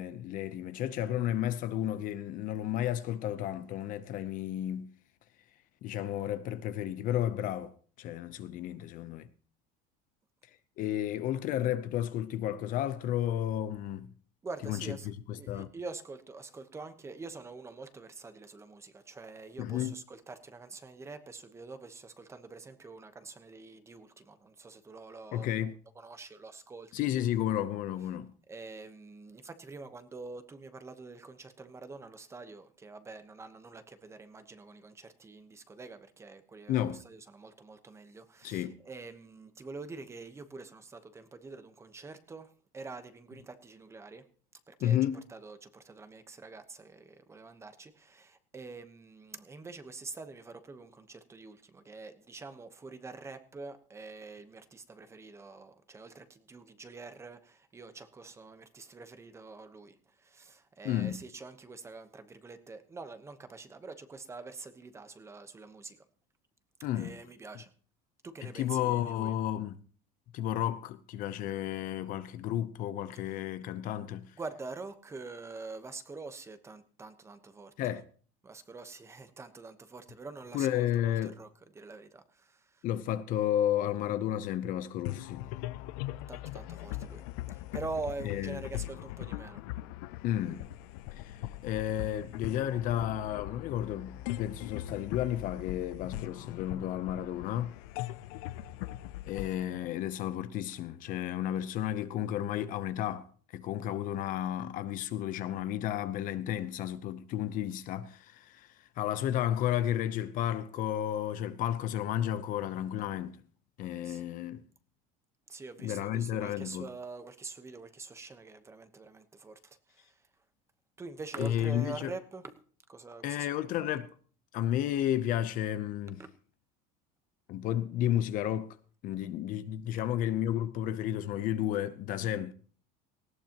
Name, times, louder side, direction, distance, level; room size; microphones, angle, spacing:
voice 1, 0.0-4.9 5.8-9.3 10.8-14.1 14.6-15.7 19.6-19.9 25.3-25.7 26.9-28.3 36.7-37.0 38.4-38.7 44.8-45.2 60.8-61.2 66.8-67.2 68.4-69.8 70.3-74.3 77.8-78.0 80.5-81.3 82.8-85.4 88.2-88.6 90.2-90.7 91.1-97.7 99.2-113.4 113.8-114.6 115.8-116.9 121.4-122.1 123.2-124.1 124.5-126.2 127.5-128.8 129.0-132.5, left 11 dB, 45° left, 0.7 m, -32 dB
voice 2, 14.4-15.1 15.4-25.5 26.0-26.9 28.5-44.2 44.7-45.0 45.3-66.0 66.9-67.7 68.2-69.3 74.4-77.7 78.4-82.8 86.3-87.2 87.5-89.6 114.0-114.2 115.5-120.1 121.0-122.5 122.9-123.5 126.2-126.3, right 3 dB, 15° right, 1.1 m, -45 dB
sound 1, 85.0-100.7, left 15 dB, 75° left, 0.6 m, -40 dB
19.0 x 17.0 x 3.0 m
cardioid pair, 160°, 20 cm